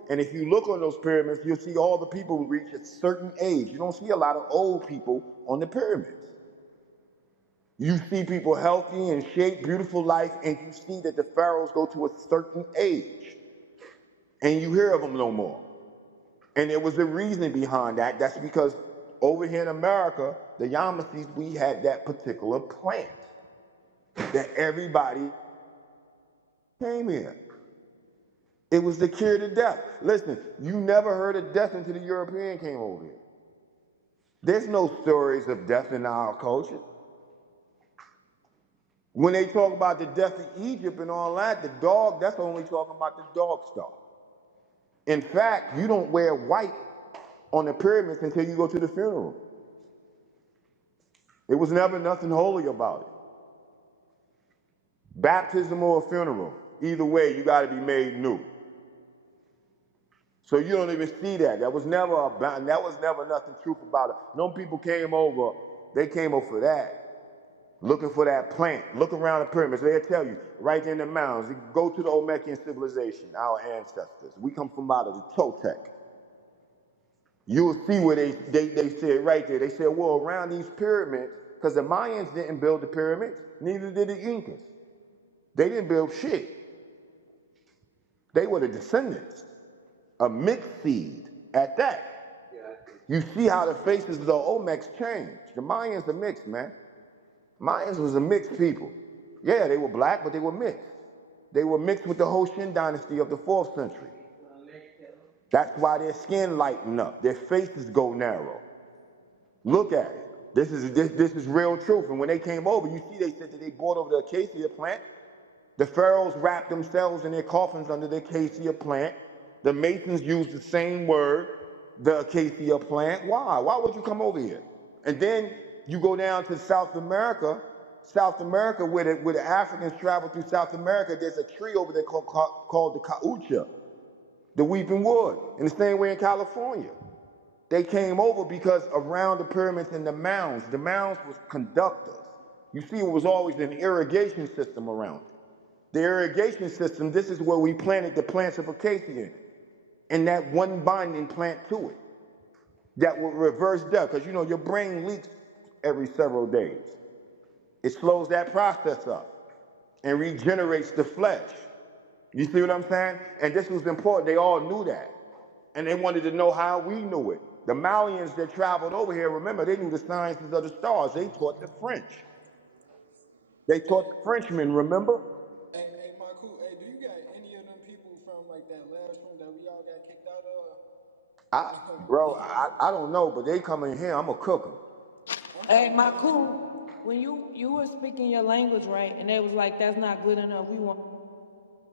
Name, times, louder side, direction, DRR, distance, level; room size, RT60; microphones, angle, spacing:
voice 1, 0.1-6.1 7.8-13.3 13.8-13.9 14.4-15.6 16.6-18.8 19.2-23.1 24.2-25.3 26.8-27.4 28.7-33.2 34.4-36.8 39.1-43.9 45.1-46.8 47.1-49.4 51.5-53.1 55.2-58.5 60.5-65.5 65.9-67.0 67.8-74.1 74.4-75.8 77.5-81.3 81.6-83.3 83.6-84.6 85.6-86.5 88.3-89.3 90.2-91.2 91.5-92.2 92.5-92.8 93.1-96.7 97.6-98.9 99.4-100.8 101.5-104.1 104.6-105.1 105.5-108.6 109.6-110.3 110.5-115.0 115.8-119.2 119.6-121.6 122.0-124.6 125.0-127.6 128.1-133.7 134.6-136.9 137.7-142.2 142.7-145.2 145.9-149.3 150.1-152.0 153.0-155.2 155.8-156.8 157.8-159.3 160.0-161.7 162.3-165.1 165.7-167.4 167.7-171.5 171.8-172.2 173.7-174.0 174.3-175.3 181.5-181.7 182.1-184.8, right 6 dB, 15° right, 14 dB, 0.6 m, -26 dB
voice 2, 171.1-171.7 172.3-174.1 175.7-180.8 181.7-182.5 185.5-186.5, right 6 dB, 55° right, 6 dB, 2.4 m, -40 dB
voice 3, 185.3-186.5 187.0-190.9, left 7 dB, 55° left, 9 dB, 1.7 m, -25 dB
28.0 x 19.0 x 9.7 m, 2.6 s
figure-of-eight pair, 125°, 0 cm